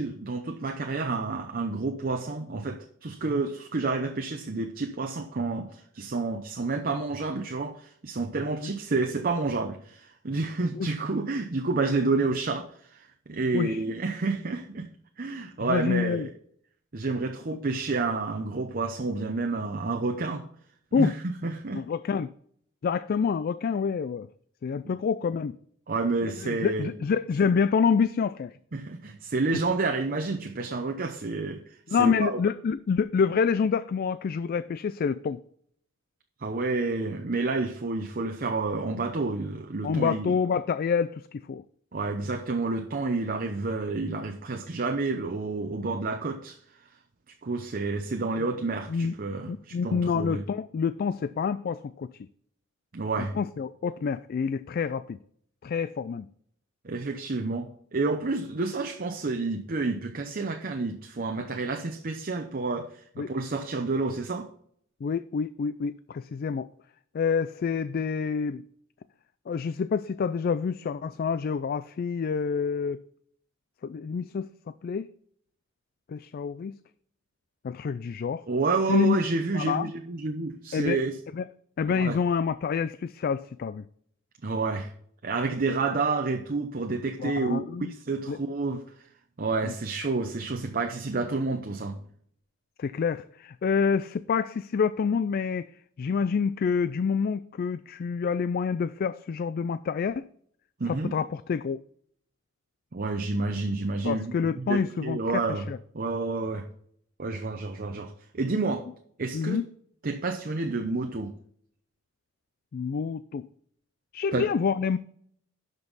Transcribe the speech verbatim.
Dans toute ma carrière, un, un gros poisson. En fait, tout ce que, tout ce que j'arrive à pêcher, c'est des petits poissons quand, qui sont, qui sont même pas mangeables, tu vois. Ils sont tellement petits que c'est, c'est pas mangeable. Du, du coup, du coup bah, je l'ai donné au chat. Oui, Et ouais, j'imagine. mais j'aimerais trop pêcher un gros poisson ou bien même un, un requin. Ouf, un requin. Directement, un requin, oui, ouais. C'est un peu gros quand même. Ouais, mais J'ai- c'est j'ai- J'aime bien ton ambition, frère. c'est légendaire. Imagine, tu pêches un requin, c'est Non, c'est mais waouh. le, le- le- le vrai légendaire que moi que je voudrais pêcher, c'est le thon. Ah ouais, mais là, il faut, il faut le faire euh, en bateau. Euh, Le En temps, il... bateau, matériel, tout ce qu'il faut. Ouais, exactement. Le temps, il arrive, euh, il arrive presque jamais au, au bord de la côte. Du coup, c'est, c'est dans les hautes mers que tu N- peux, tu peux en Non, le trouver. thon, le thon, c'est pas un poisson côtier. Le Ouais, thon, c'est en haute mer et il est très rapide, très fort même. effectivement. Et en plus de ça, je pense, il peut, il peut casser la canne. Il te faut un matériel assez spécial pour, euh, Oui, pour le sortir de l'eau, c'est ça? oui, oui, oui, oui, précisément. Euh, c'est des. euh, Je sais pas si tu as déjà vu sur National Geography, euh, ça- l'émission, ça s'appelait Pêche à haut risque, un truc du genre. Ouais, ouais, C'est ouais, ouais, l'émission. j'ai vu, j'ai vu, Voilà. j'ai vu, j'ai vu. Eh bien, C'est... eh ben, eh ben, Ouais. ils ont un matériel spécial, si tu as vu. Ouais. Et avec des radars et tout pour détecter Voilà. où il se Les- trouve. Ouais, ouais, c'est chaud, c'est chaud, c'est pas accessible à tout le monde tout ça. c'est clair. Euh, c'est pas accessible à tout le monde, mais j'imagine que du moment que tu as les moyens de faire ce genre de matériel, ça peut te Mhm. rapporter gros. Ouais, j'imagine, j'imagine. Parce que Vu le temps, les il se vend prix, ouais, très très ouais, cher. ouais, ouais, ouais. Ouais, je vois le genre, je vois le genre. Et dis-moi, est-ce que Mhm. t'es passionné de moto? Moto. J'aime bien T'as- voir les motos.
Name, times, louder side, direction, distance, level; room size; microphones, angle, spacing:
voice 1, 0.0-14.9 15.2-16.3 16.9-20.5 20.9-21.8 24.8-24.9 25.9-26.9 28.7-32.4 36.4-40.4 41.9-46.6 47.3-50.4 52.9-53.4 56.8-64.5 78.5-81.2 81.9-82.2 84.4-84.9 85.2-88.9 89.4-92.0 100.8-101.2 102.9-105.7 105.9-106.7 107.2-108.9 109.2-109.6 110.0-111.4 114.3-114.5, right 3 dB, 45° right, 0.7 m, -29 dB
voice 2, 15.6-16.3 20.9-21.1 21.7-22.3 22.8-24.3 24.6-25.6 26.4-28.5 31.9-35.4 39.8-41.6 48.9-49.1 49.5-52.1 53.3-55.2 55.6-56.3 63.2-63.3 65.0-66.7 67.1-68.6 69.5-73.0 73.8-74.5 74.8-75.1 76.1-76.8 77.6-78.4 78.9-79.2 79.5-79.9 80.7-81.0 81.3-81.4 81.8-83.8 87.2-87.9 88.3-88.4 89.6-89.7 92.8-95.7 96.0-100.2 100.9-101.8 104.1-105.8 109.3-109.7 112.7-113.5 114.1-115.0, left 6 dB, 45° left, 0.3 m, -27 dB
12.0 x 5.4 x 4.0 m
head